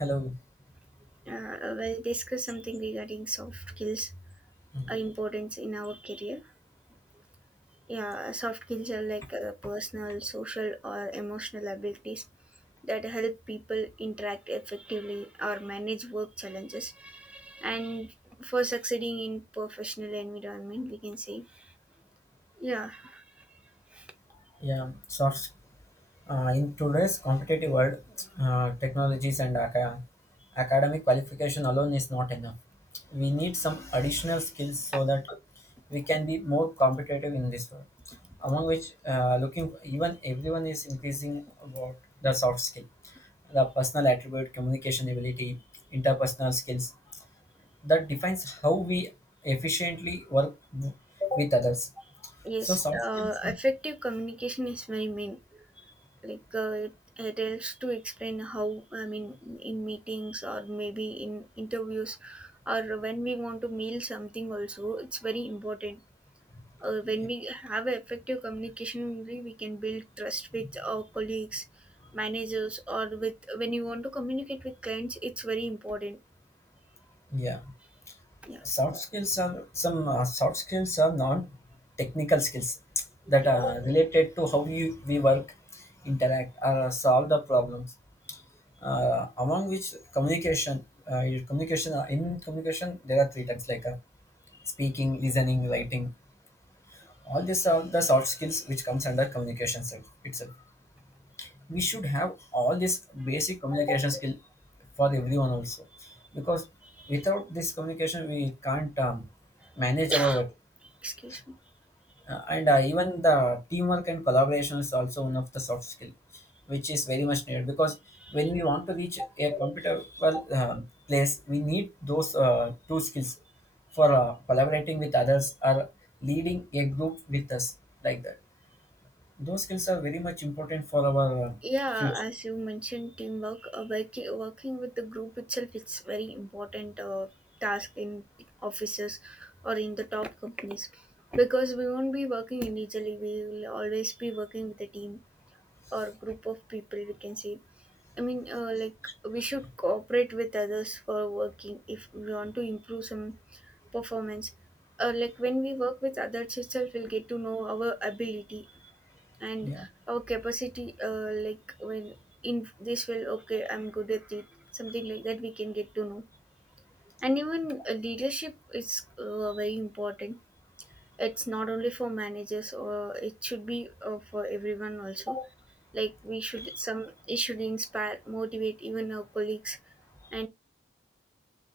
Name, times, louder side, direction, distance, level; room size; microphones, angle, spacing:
voice 1, 0.0-0.3 4.7-4.9 24.6-25.5 26.3-28.0 28.4-30.0 30.6-32.5 33.1-35.2 35.9-37.8 38.4-41.9 42.2-42.8 43.5-45.6 45.9-46.9 47.8-49.1 49.4-50.9 51.2-51.9 52.6-53.5 77.3-77.6 78.6-81.5 82.0-82.7 83.3-85.4 85.7-87.9 88.3-88.4 88.8-90.8 91.1-94.0 94.8-96.1 97.3-100.0 100.3-100.5 101.4-104.4 105.0-105.8 106.3-106.7 107.1-109.2 109.8-110.4 111.3-111.4 112.3-116.1 116.7-117.9 118.3-123.3 124.0-125.9 126.2-127.7 128.0-128.3 129.4-131.5 132.0-132.1 159.6-159.8 164.8-164.9 175.3-175.4 176.6-176.8, equal, 15° left, 0.8 m, -28 dB
voice 2, 1.3-4.1 4.9-6.4 7.9-12.2 12.8-21.7 22.6-23.2 23.9-24.1 52.4-55.4 55.8-55.9 56.2-66.0 66.8-71.6 72.1-76.2 78.4-78.6 83.4-83.5 103.7-103.8 106.0-106.2 107.0-107.1 109.6-109.7 110.1-110.4 111.0-111.4 118.3-118.4 119.2-119.3 120.3-120.4 131.6-137.3 137.6-138.2 138.6-141.1 141.3-145.2 145.9-147.6 148.2-148.9 149.2-154.5 155.0-158.9 159.4-162.1 162.4-164.4 164.7-166.2 167.2-170.4 171.2-175.4 175.9-179.8 180.3-180.5, right 2 dB, 5° right, 0.5 m, -33 dB
3.6 x 2.4 x 4.0 m
head